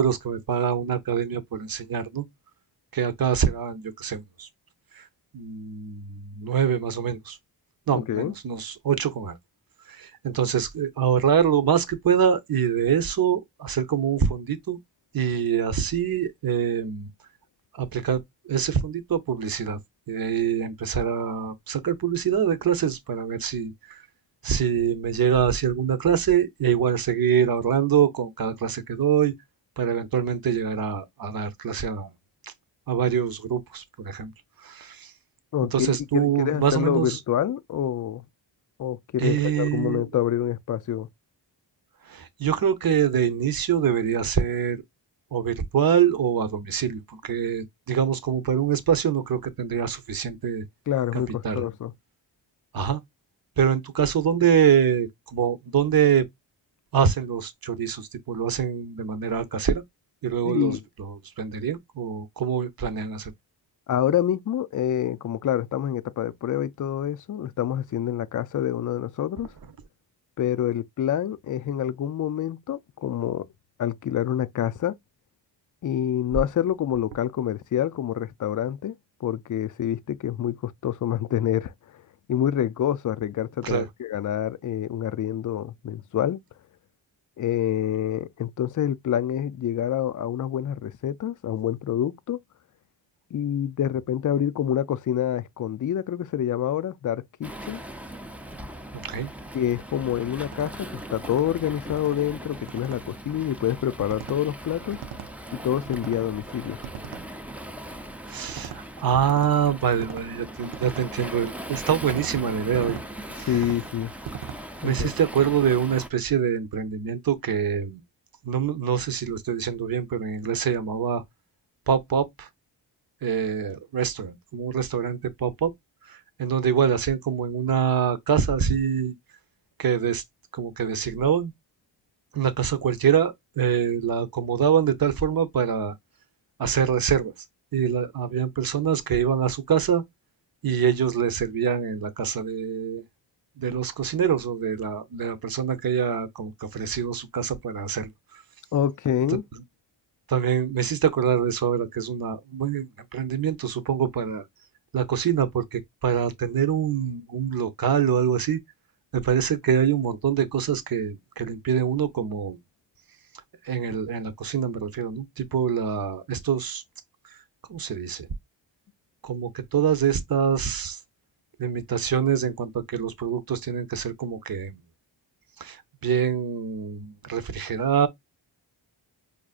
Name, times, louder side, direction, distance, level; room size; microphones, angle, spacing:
voice 1, 0.0-2.2 2.9-4.5 4.9-5.1 5.3-7.4 7.9-9.4 9.9-14.8 15.1-17.1 17.7-19.8 20.1-24.0 24.4-29.3 29.8-32.1 32.4-32.5 32.9-34.3 34.6-35.1 35.7-37.2 39.2-40.1 42.1-44.8 45.3-50.6 51.1-51.6 52.7-53.0 53.6-56.3 56.9-59.8 60.2-63.3 83.6-83.9 98.9-99.3 108.3-113.0 113.4-113.6 114.8-118.0 118.4-121.2 121.9-122.5 123.2-125.7 126.1-129.1 129.8-130.2 130.5-131.5 132.3-135.9 136.6-137.3 137.7-140.0 140.6-143.0 143.6-148.4 150.3-154.4 154.9-158.6 159.1-162.6 163.6-166.8 167.7-168.3 169.2-171.0 171.6-174.8 175.6-178.1, right 8 dB, 50° right, 0.8 m, -25 dB
voice 2, 7.9-8.3 35.5-38.2 38.8-41.1 50.9-51.9 60.4-60.8 63.9-69.5 70.4-73.5 73.8-75.0 75.8-79.0 79.2-82.0 82.3-86.4 87.4-92.4 93.3-97.8 99.5-105.0 105.5-106.8 113.5-114.1 114.8-115.1 148.7-149.4, left 10 dB, 45° left, 0.5 m, -27 dB
Waves surf, 97.4-116.1, right 1 dB, 5° right, 0.6 m, -39 dB
sound 1, 100.4-100.7 101.2-101.4 101.9-102.2 102.7-103.0 104.0-104.4 104.9-105.3 105.8-106.3 106.8-107.2 108.5-108.8 109.2-109.5 109.9-110.3 110.7-111.1 112.0-112.3 112.7-113.1 113.5-113.8 114.2-114.6, right 10 dB, 90° right, 0.6 m, -39 dB
4.8 x 2.6 x 2.4 m
cardioid pair, 75°, 46 cm